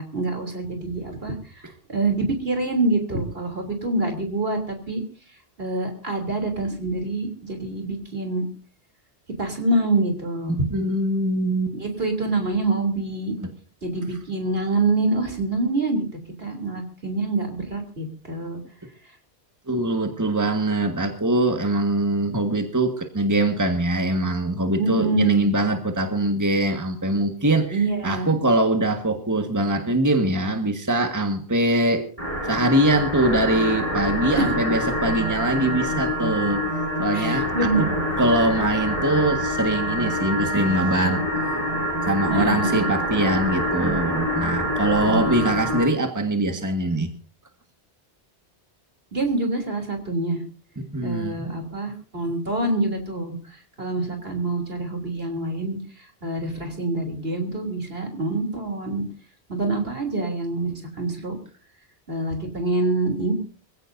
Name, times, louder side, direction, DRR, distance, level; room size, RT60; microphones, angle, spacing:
voice 1, 0.0-1.3 1.9-5.0 5.6-8.4 9.4-10.6 11.7-13.3 13.8-16.0 16.4-18.6 24.8-25.5 27.7-28.4 34.3-34.5 37.1-38.0 42.3-42.9 45.1-45.3 49.1-50.4 51.0-53.4 53.8-55.8 56.2-59.0 59.5-61.4 62.1-63.3, right 3 dB, 60° right, 4 dB, 3.6 m, -25 dB
voice 2, 10.5-11.7 19.7-32.0 32.4-37.9 38.2-41.7 42.1-47.1 50.8-51.4, right 1 dB, 15° right, 5 dB, 1.6 m, -23 dB
sound 1, 32.2-45.9, equal, 30° right, 6.1 m, -26 dB
24.5 x 16.0 x 2.7 m, 0.35 s
omnidirectional pair, 1.1 m